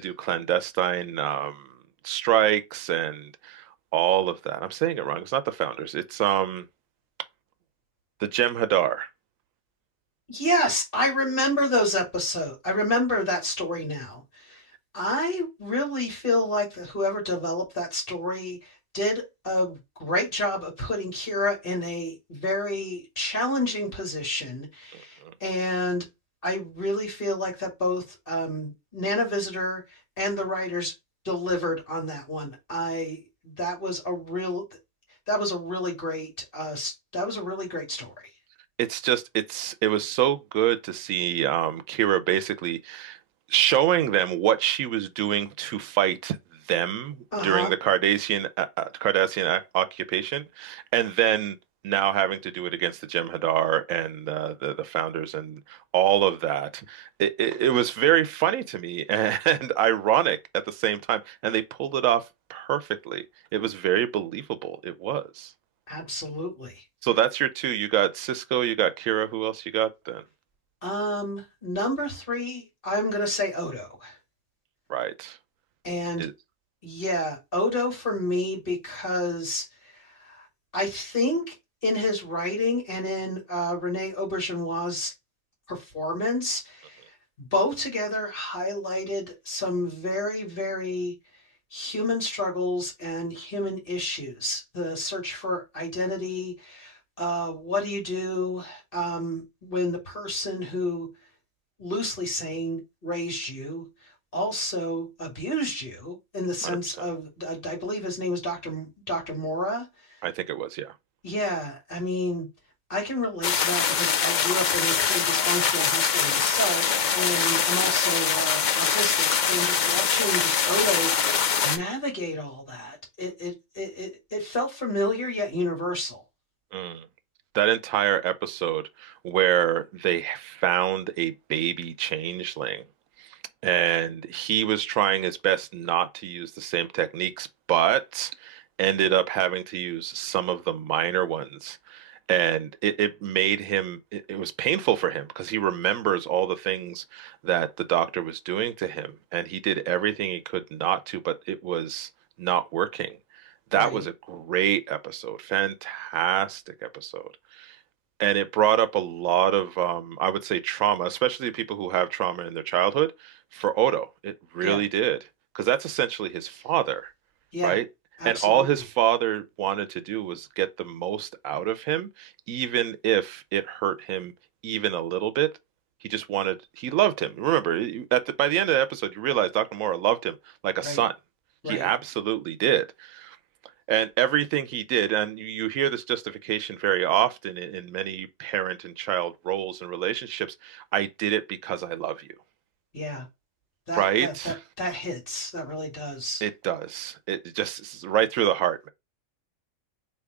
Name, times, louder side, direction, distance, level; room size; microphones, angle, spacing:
voice 1, 0.0-1.7 2.0-3.6 3.9-6.6 8.2-9.1 25.2-25.3 38.8-43.2 43.5-46.4 46.7-51.6 51.8-60.4 60.7-62.2 62.5-63.2 63.5-65.5 67.0-70.2 74.9-75.4 76.2-76.3 106.6-107.0 110.2-110.9 126.7-127.1 127.5-132.8 133.2-133.3 133.6-152.1 152.4-153.2 153.7-157.8 158.2-165.2 165.5-167.1 167.6-167.8 168.2-174.3 174.6-175.5 176.0-180.4 180.6-181.1 181.7-183.4 183.9-192.3 193.9-194.6 196.4-198.9, right 12 dB, 80° right, 0.9 m, -26 dB
voice 2, 10.3-14.6 14.9-26.0 26.4-30.9 31.2-34.6 35.3-38.1 47.3-47.7 65.9-66.8 70.8-74.1 75.8-76.3 76.8-79.7 80.2-80.5 80.7-81.5 81.8-85.1 85.7-87.0 87.4-91.1 91.7-101.1 101.8-103.9 104.3-109.9 111.2-112.5 112.9-126.2 153.7-154.0 164.6-164.8 167.5-167.8 168.2-168.7 180.8-181.0 181.6-181.9 192.9-193.3 193.9-196.4, left 1 dB, 40° left, 2.1 m, -29 dB
sound 1, 113.4-121.8, left 7 dB, 60° left, 0.5 m, -23 dB
3.5 x 2.9 x 4.7 m
omnidirectional pair, 1.4 m